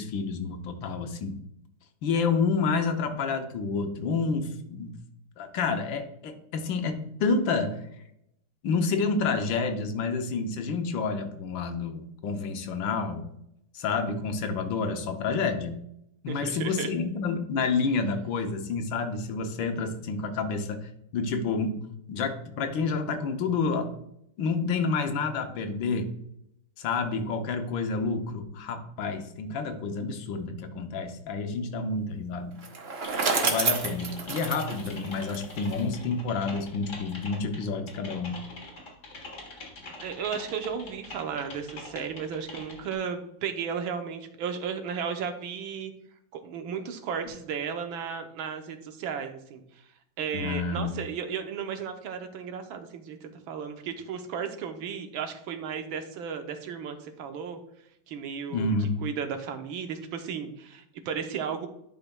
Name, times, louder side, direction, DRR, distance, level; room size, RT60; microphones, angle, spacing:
voice 1, 0.0-1.4 2.0-4.9 5.4-7.8 8.6-13.2 13.7-15.8 16.2-20.8 21.1-21.8 22.1-23.9 24.4-26.1 26.8-32.6 33.4-38.4 50.3-50.9 58.5-59.0, left 4 dB, 75° left, 6 dB, 1.5 m, -29 dB
voice 2, 16.3-16.9 39.8-45.9 46.3-49.9 50.2-57.6 58.1-61.7, right 7 dB, 85° right, 6 dB, 1.6 m, -34 dB
Bicycle, 32.6-35.8, right 4 dB, 50° right, 0.7 m, -29 dB
Typing, 33.0-42.9, left 2 dB, 40° left, 1.8 m, -44 dB
10.5 x 5.3 x 2.2 m, 0.77 s
omnidirectional pair, 2.2 m